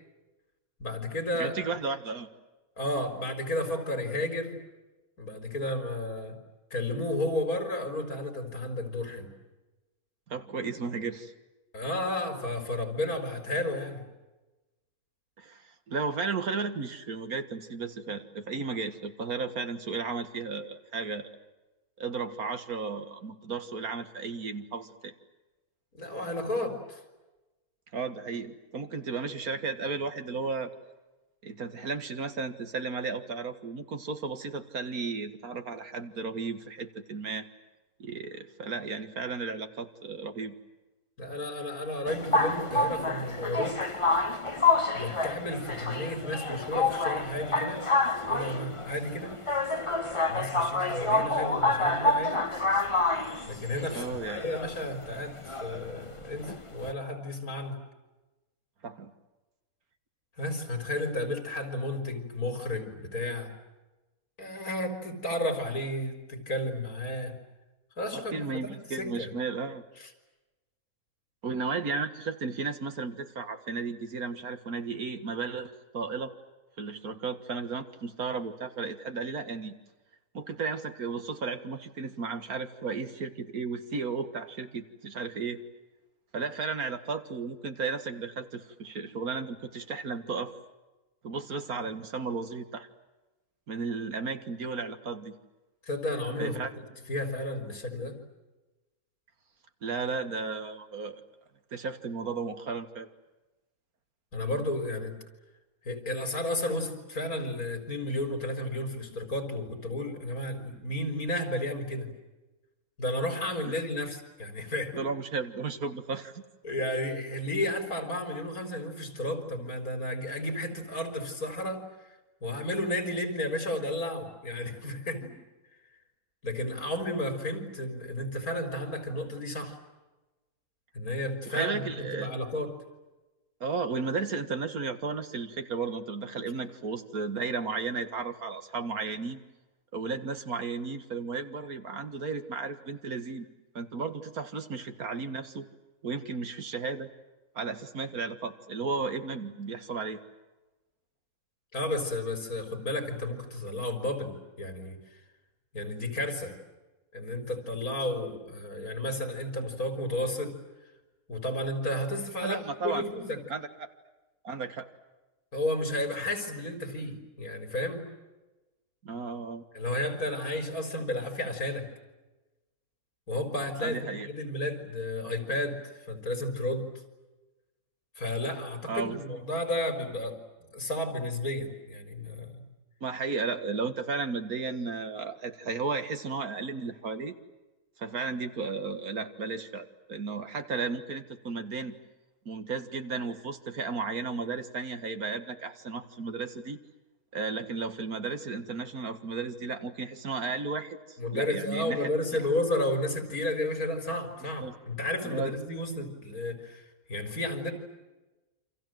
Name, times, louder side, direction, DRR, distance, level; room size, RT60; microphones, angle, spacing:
voice 1, 0.8-1.6 2.8-4.6 5.2-6.4 6.7-9.3 11.7-14.0 25.9-27.0 41.2-43.8 44.9-47.9 48.3-49.4 50.3-52.4 53.5-57.8 60.4-63.5 64.4-67.4 68.0-69.3 70.0-70.1 95.8-96.6 97.1-98.2 104.3-105.2 105.8-112.1 113.0-115.0 116.6-121.8 122.4-125.3 126.4-129.8 130.9-132.7 151.7-155.0 155.7-156.5 157.1-160.6 161.3-163.4 165.5-168.0 169.7-171.9 173.3-176.9 178.2-182.7 201.2-207.7, left 1 dB, 75° left, 6 dB, 4.7 m, -32 dB
voice 2, 1.4-2.3 10.3-11.3 15.4-21.3 22.0-25.1 27.9-30.7 31.4-37.5 38.0-40.5 53.9-54.4 58.8-59.1 68.1-69.8 71.4-76.3 76.8-79.7 80.3-85.6 86.3-90.5 91.2-92.9 93.7-95.3 96.4-96.7 99.8-101.2 101.7-103.1 113.7-113.8 115.0-116.4 131.5-132.3 133.6-139.4 139.9-143.5 143.8-145.7 146.0-147.1 147.6-150.2 162.4-163.0 163.5-163.9 164.4-164.9 169.0-169.6 173.8-174.3 178.9-179.2 183.0-187.3 188.0-192.0 192.5-196.8 197.3-202.1 204.6-204.7 205.2-205.5, right 4 dB, 80° right, 9 dB, 2.2 m, -34 dB
sound 1, 42.1-56.9, left 3 dB, 20° left, 1.3 m, -28 dB
29.0 x 26.5 x 7.7 m, 1.1 s
omnidirectional pair, 1.5 m